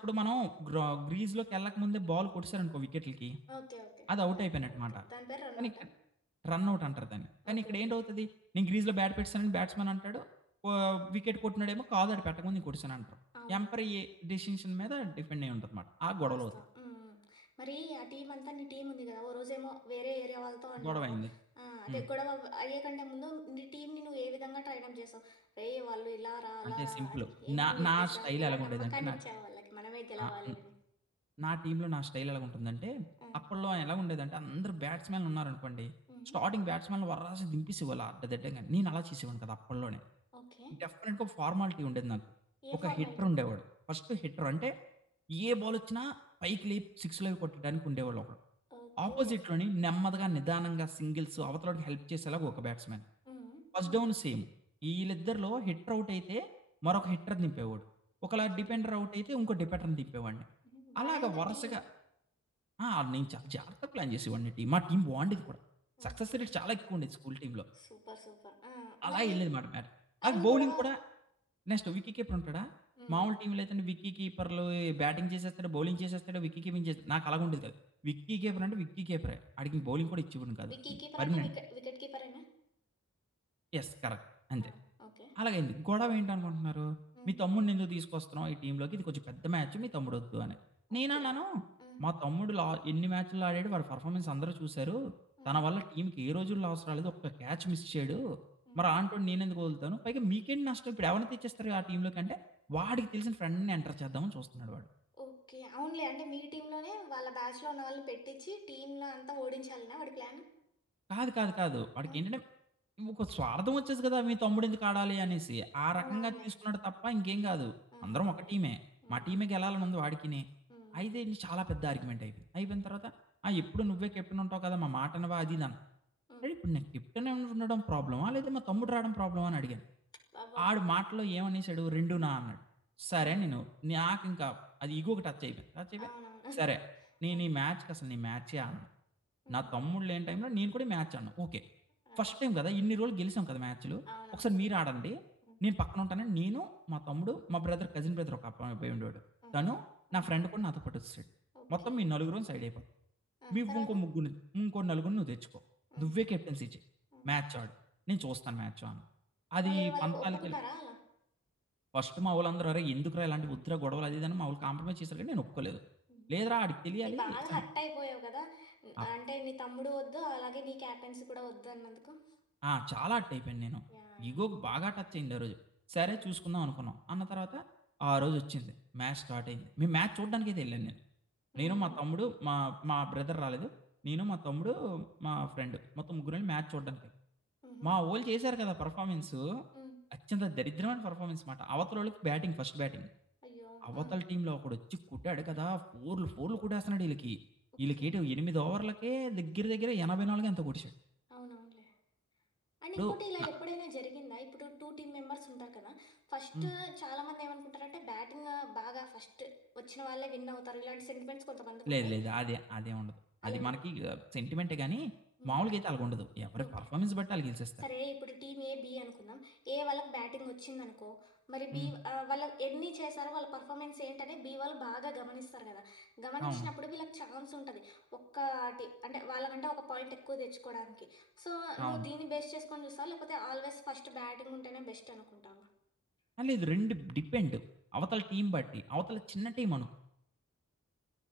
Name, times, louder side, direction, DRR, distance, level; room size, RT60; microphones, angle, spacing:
voice 1, 0.0-3.4 4.1-5.0 5.6-5.7 6.4-8.3 8.5-10.2 10.6-13.0 13.5-16.5 20.8-21.3 21.9-22.0 26.6-29.2 30.2-30.5 31.4-33.0 33.5-35.9 36.3-40.0 40.8-42.2 42.8-43.6 43.9-44.8 45.3-46.1 46.4-48.4 49.0-53.0 53.7-54.4 54.8-56.5 56.8-57.8 58.2-60.4 60.9-61.8 62.8-63.6 63.9-65.6 66.0-67.6 69.0-69.8 70.2-71.0 71.7-72.7 73.1-77.7 78.0-80.7 81.2-81.5 83.7-84.2 84.5-84.7 85.3-87.0 87.3-90.6 90.9-91.6 92.0-95.1 95.4-98.4 98.7-102.4 102.7-104.9 111.1-112.4 113.0-117.7 118.0-118.8 119.1-120.5 120.9-123.1 123.4-125.8 126.4-129.8 130.6-132.6 133.0-134.6 134.8-136.1 136.6-136.8 137.2-138.9 139.5-141.6 142.2-144.0 144.3-145.2 145.6-149.1 149.5-149.8 150.1-151.2 151.7-152.7 153.5-155.4 156.0-156.8 157.2-157.7 158.1-159.0 159.5-160.5 161.9-165.8 166.3-167.6 169.0-169.1 172.6-173.8 174.2-175.5 175.9-177.6 178.0-181.0 181.6-183.7 184.0-187.0 187.8-189.6 190.3-193.1 193.8-197.4 197.8-200.9 203.0-203.5 206.5-206.7 211.9-213.1 213.4-215.1 215.4-217.7 221.7-221.9 226.4-226.7 231.8-232.1 236.4-237.6 237.9-239.9, right 2 dB, 25° right, 7 dB, 1.3 m, -35 dB
voice 2, 3.5-4.1 4.4-5.9 7.4-7.9 13.3-13.8 16.2-21.2 21.6-30.7 33.2-33.4 36.1-36.4 40.3-40.7 42.6-43.3 48.7-49.3 53.3-54.1 58.3-58.8 60.6-61.8 66.0-66.5 67.7-69.4 70.2-70.9 73.0-73.3 80.7-82.4 84.6-85.3 87.1-87.4 90.9-91.4 91.8-92.0 95.4-95.6 98.7-98.8 105.2-110.4 112.1-112.2 116.0-116.5 117.9-118.3 119.0-119.4 120.7-121.1 126.3-126.5 130.3-130.7 132.1-132.2 136.0-136.6 137.3-137.4 139.5-139.9 142.1-142.4 144.1-144.6 145.5-145.6 149.4-149.7 150.1-150.3 151.5-152.1 153.4-154.0 155.9-156.1 157.1-157.3 159.6-161.0 166.1-166.3 167.0-172.2 173.9-174.4 176.2-176.4 181.5-182.0 187.6-187.9 189.7-190.0 193.4-194.2 197.7-198.3 201.3-201.9 202.8-209.5 209.8-212.1 213.4-213.7 215.4-215.6 216.6-216.7 217.8-235.7, left 1 dB, 20° left, 7 dB, 5.3 m, -43 dB
26.0 x 19.0 x 8.0 m, 0.75 s
head